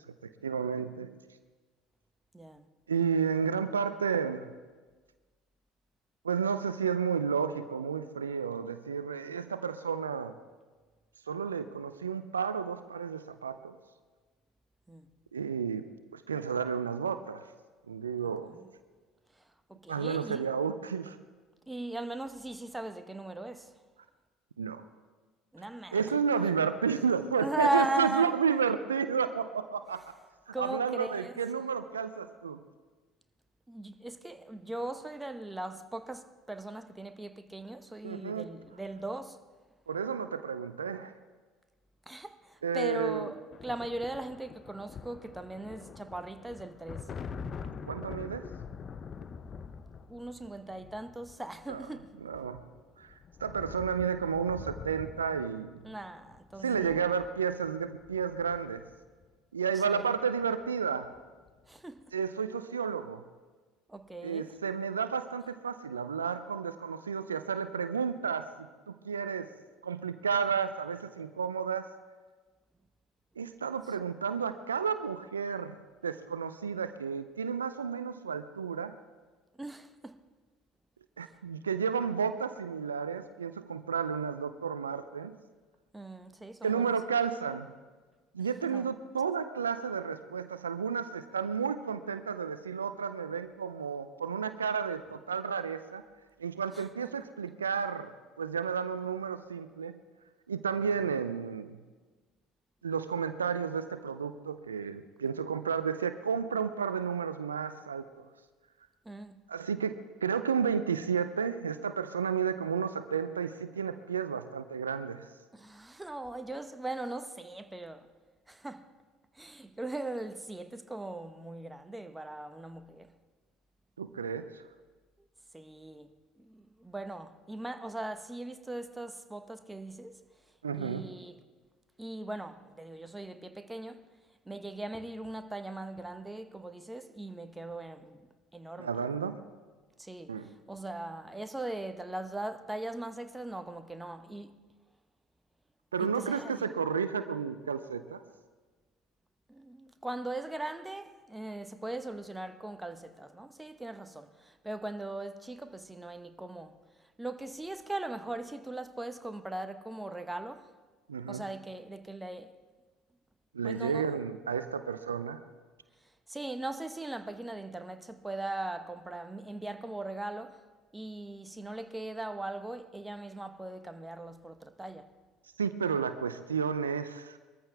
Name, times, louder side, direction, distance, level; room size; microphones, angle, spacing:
voice 1, 0.2-1.2 2.9-4.5 6.2-10.3 11.3-13.8 15.3-15.8 16.1-17.4 17.9-18.5 19.9-21.2 24.6-24.8 25.9-30.0 30.5-32.6 38.0-38.5 39.9-41.1 42.6-43.3 47.9-48.5 51.7-51.9 52.2-52.6 53.0-53.1 53.4-55.8 56.6-58.8 59.5-61.1 62.1-63.2 64.2-69.5 69.8-71.9 73.4-75.8 76.0-79.0 81.2-85.4 86.6-87.7 88.3-96.0 96.4-98.1 98.4-100.0 100.5-101.8 102.8-108.2 109.5-115.3 124.0-124.6 130.6-131.1 138.8-139.4 140.3-140.4 145.9-148.2 161.1-161.4 163.5-165.4 175.6-177.4, right 6 dB, 85° right, 0.5 m, -32 dB
voice 2, 2.3-2.7 14.9-15.1 18.2-18.7 19.4-19.5 19.7-20.5 21.7-23.8 25.5-26.0 27.3-28.3 30.5-31.4 33.7-39.4 42.1-47.2 50.1-52.2 55.8-57.1 59.7-60.0 61.7-62.1 63.9-64.5 79.6-80.2 85.9-87.0 88.6-88.9 96.7-97.1 109.0-109.4 115.5-118.1 118.5-118.9 119.3-123.1 125.2-125.3 125.5-126.1 126.4-130.2 130.7-131.4 132.0-134.1 134.5-138.9 140.0-144.6 146.0-146.7 149.5-156.8 157.2-160.7 161.3-162.6 163.6-164.1 166.3-170.6 170.9-175.1, right 2 dB, 10° right, 0.9 m, -39 dB
sound 1, 43.5-59.2 60.4-60.7 60.9-61.6, left 6 dB, 40° left, 0.7 m, -46 dB
21.0 x 14.0 x 3.5 m
hypercardioid pair, 65°, 0 cm